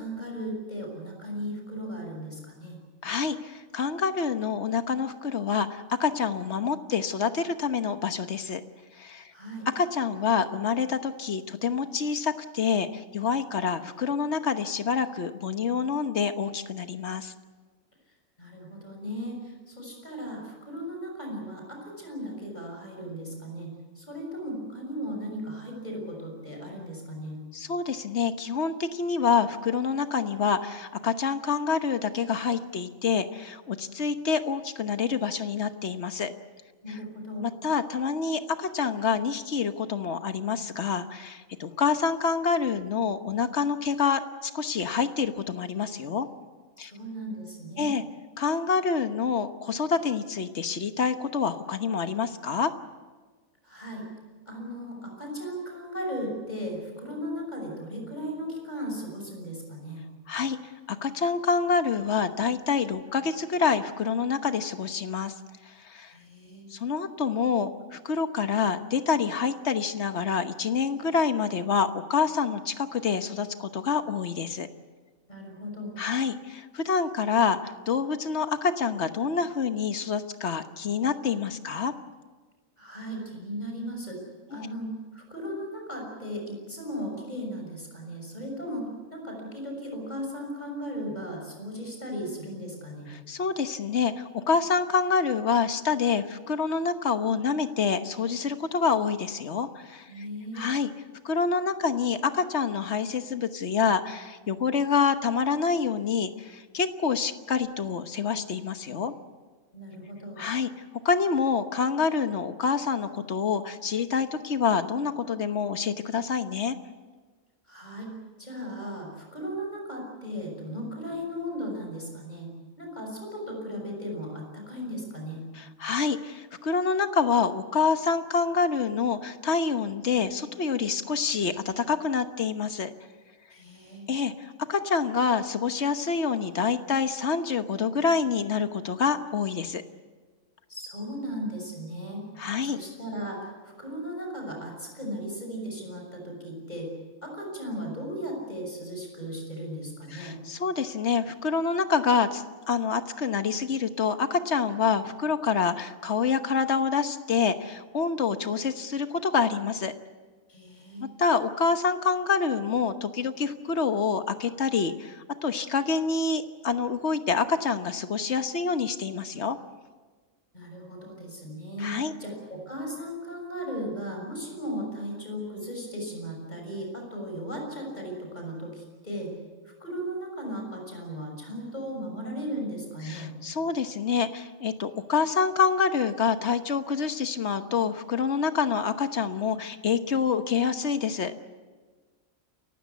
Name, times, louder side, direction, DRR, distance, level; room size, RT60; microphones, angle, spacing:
voice 1, 0.0-2.8 9.3-9.7 18.4-27.4 36.8-37.5 46.8-47.9 53.6-54.0 54.5-60.0 66.1-66.7 75.3-76.0 82.8-84.2 84.5-93.1 100.1-100.7 109.7-110.4 117.7-118.1 118.4-122.5 122.8-125.4 133.5-134.1 140.7-142.3 142.6-146.9 147.2-150.3 160.5-161.1 170.5-179.3 179.8-183.3, equal, 30° left, 2 dB, 6.5 m, -36 dB
voice 2, 3.0-8.6 9.0-9.3 9.7-17.3 27.5-36.3 37.4-46.3 46.8-46.9 47.8-48.0 48.4-52.7 60.3-60.6 60.9-65.3 65.8-66.1 66.7-74.7 76.0-81.9 84.5-84.7 93.3-100.0 100.6-100.9 101.2-109.1 110.4-110.7 111.0-116.8 125.6-132.9 134.1-139.8 142.4-142.8 150.1-159.9 161.2-169.6 171.8-172.1 183.1-191.3, left 6 dB, 55° left, 9 dB, 1.4 m, -27 dB
28.5 x 16.0 x 8.3 m, 1.4 s
omnidirectional pair, 1.4 m